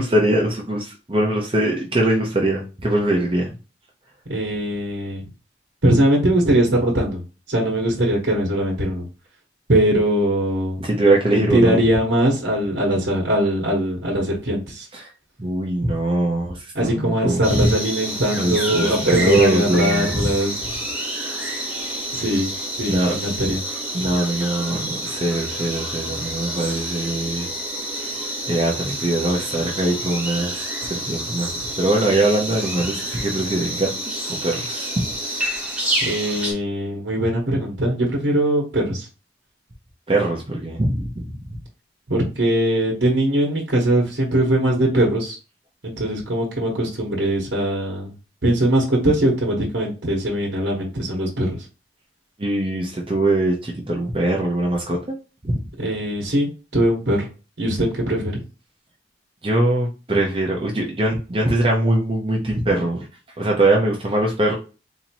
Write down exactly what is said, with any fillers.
Gustaría, no sé, pues, bueno, no sé, ¿qué le gustaría? ¿Qué preferiría? Eh, Personalmente me gustaría estar rotando. O sea, no me gustaría quedarme solamente en uno. Pero Si tuviera que le elegir uno. tiraría más al, a las, al, al- a las serpientes. Uy, no, eso está Así un como a poco... estarlas Eso alimentando, está aprender a horrible. agarrarlas. Sí, sí, me No, encantaría. no, no, no, no, cero, cero, cero, no me parece eh, atractivo, ¿no? Estar acá ahí con unas serpientes, no. Pero bueno, ahí hablando de animales, ¿usted qué prefiere, gatos o perros? Eh, muy buena pregunta. Yo prefiero perros. Perros, porque... Porque de niño en mi casa siempre fue más de perros. Entonces como que me acostumbré a... Pienso en mascotas y automáticamente se me viene a la mente son los perros. ¿Y usted tuvo de chiquito algún perro, alguna mascota? Eh, sí, tuve un perro. ¿Y usted qué prefiere? Yo prefiero, uy, yo, yo, yo antes era muy, muy, muy team perro. O sea, todavía me gustan más los perros,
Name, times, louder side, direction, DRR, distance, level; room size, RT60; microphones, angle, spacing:
voice 1, 0.0-3.5 10.8-11.8 14.9-15.1 15.4-17.7 18.4-20.3 22.9-23.1 23.9-27.5 28.0-31.5 31.8-34.9 40.1-41.1 52.4-55.2 55.4-55.6 59.4-63.1 63.4-64.6, right 1 dB, 30° right, -1 dB, 0.7 m, -22 dB
voice 2, 4.3-5.2 5.8-7.2 7.5-9.1 9.7-10.9 11.3-14.9 16.7-20.6 22.1-22.5 22.8-23.6 36.0-39.1 42.1-45.4 45.8-48.1 48.4-51.6 55.8-57.3 57.6-58.4, right 1 dB, 70° right, -3 dB, 1.2 m, -21 dB
sound 1, 17.4-36.5, right 1 dB, 5° right, 1.2 m, -28 dB
4.1 x 2.8 x 2.8 m, 0.32 s
head